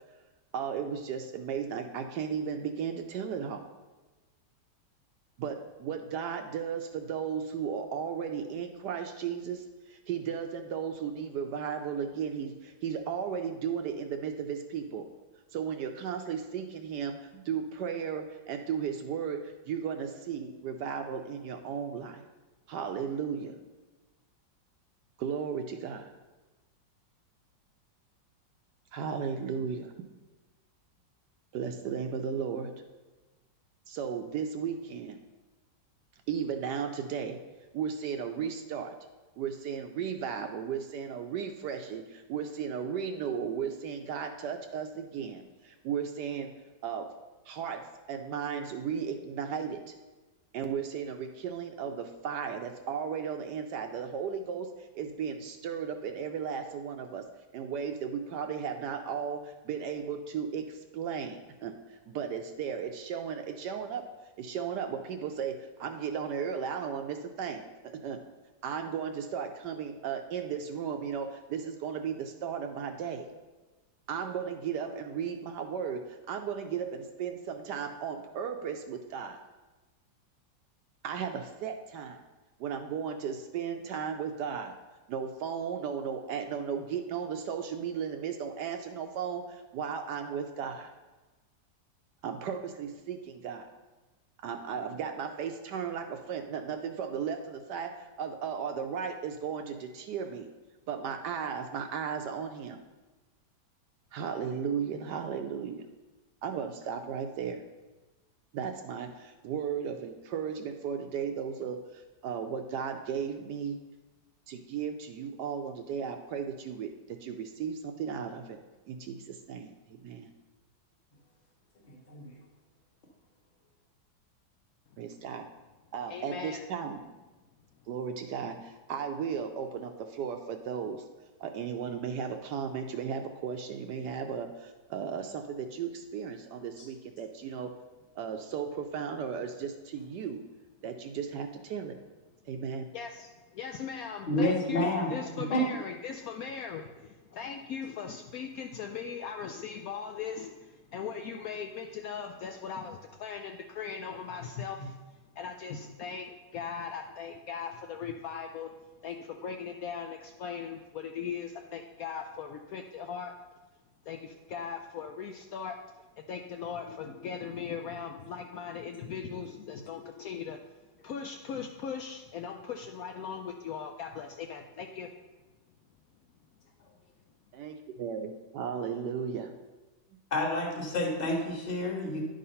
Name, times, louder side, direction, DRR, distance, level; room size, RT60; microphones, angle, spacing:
voice 1, 0.5-3.6 5.4-15.1 15.5-22.2 22.7-23.6 25.2-26.1 28.9-29.9 31.5-32.7 33.9-35.2 36.3-37.4 37.7-38.9 39.4-46.5 46.8-47.1 47.5-49.9 50.5-57.3 57.5-64.0 64.4-68.2 68.6-73.3 74.1-79.4 81.0-82.2 82.6-84.7 85.1-90.9 92.2-93.7 94.4-100.5 100.9-102.8 104.1-105.9 106.4-107.6 108.5-113.8 114.5-118.6 118.9-120.3 125.0-125.5 125.9-127.0 127.9-131.0 131.4-137.7 138.2-140.4 140.8-142.0 142.5-142.9 177.6-179.5, right 7 dB, 75° right, 5 dB, 1.1 m, -35 dB
voice 2, 121.9-122.3 144.3-145.1 145.5-145.6 154.8-154.9 180.3-182.2, left 1 dB, 25° left, -2 dB, 1.4 m, -29 dB
voice 3, 126.1-126.7 142.9-155.0 155.3-158.7 159.0-163.3 164.1-165.8 166.2-170.6 171.0-175.1, left 6 dB, 90° left, 4 dB, 0.7 m, -39 dB
10.5 x 3.8 x 5.5 m, 1.2 s
omnidirectional pair, 2.1 m